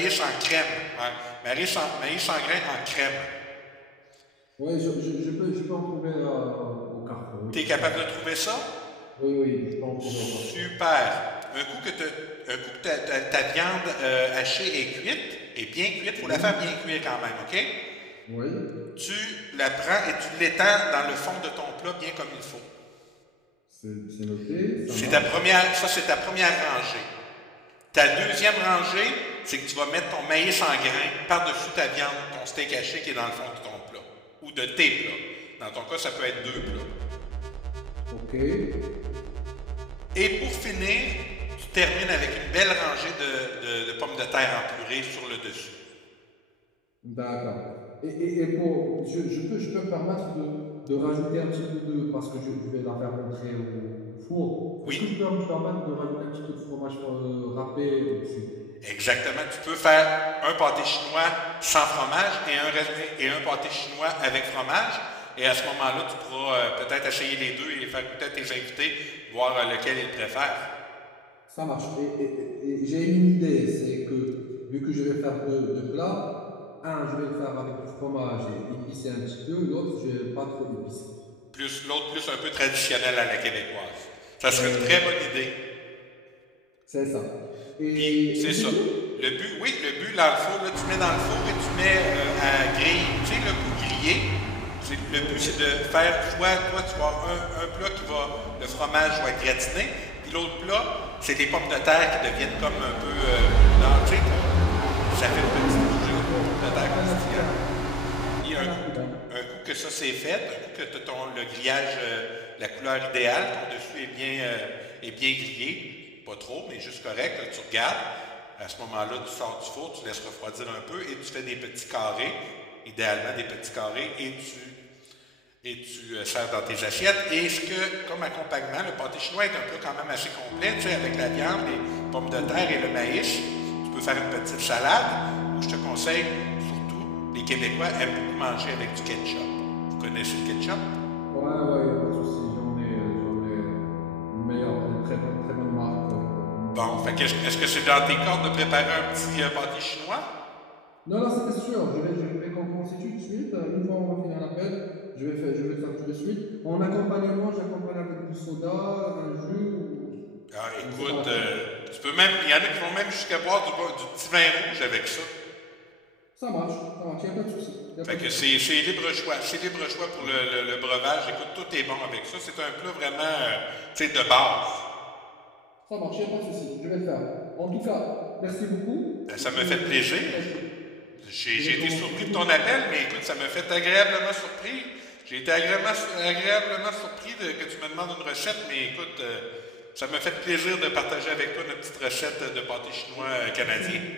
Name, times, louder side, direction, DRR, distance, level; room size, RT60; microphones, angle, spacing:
voice 1, 0.0-3.3 7.5-8.6 10.0-11.2 11.5-12.1 12.5-15.2 15.6-17.7 19.0-22.6 24.9-27.0 27.9-29.1 29.5-34.0 34.4-35.2 35.6-36.8 40.1-41.1 41.6-45.7 54.9-55.0 58.8-61.3 61.6-70.7 81.5-84.1 84.4-85.5 88.0-88.7 89.2-94.2 94.8-98.3 98.6-100.9 101.2-104.5 104.8-105.6 105.9-106.3 106.6-106.9 107.3-107.4 108.4-108.7 109.3-112.2 112.6-114.7 115.0-115.8 116.3-118.2 118.6-122.3 123.0-123.4 123.7-124.7 125.6-136.3 136.6-137.1 137.3-139.5 140.0-140.8 146.8-150.3 160.5-161.6 162.0-165.3 168.2-174.8 179.3-180.5 181.2-189.4 190.0-194.0, left 2 dB, 20° left, 3 dB, 2.2 m, -27 dB
voice 2, 4.6-7.6 9.2-10.4 16.2-16.5 18.3-18.6 23.8-25.3 36.4-36.7 38.1-38.6 47.0-47.6 48.0-50.5 50.8-54.0 54.3-54.5 54.9-58.4 71.6-74.3 74.7-76.2 76.8-81.0 84.5-84.9 86.9-87.3 87.8-88.8 95.1-95.6 105.4-107.6 108.4-109.1 128.0-128.1 132.4-132.5 141.3-147.2 151.1-154.8 155.1-160.2 160.8-161.4 166.4-168.4 170.2-170.3 175.9-177.2 177.6-178.1 178.4-179.1 179.4-180.6 181.5-182.4 193.2-193.3 193.6-193.9, left 2 dB, 45° left, -5 dB, 2.4 m, -29 dB
sound 1, 36.6-42.5, right 6 dB, 30° right, 1.0 m, -35 dB
sound 2, 90.7-108.4, right 2 dB, ahead, 2.6 m, -26 dB
sound 3, 130.5-149.5, left 13 dB, 65° left, 0.4 m, -31 dB
16.5 x 6.9 x 8.9 m, 2.5 s
figure-of-eight pair, 75°, 0 cm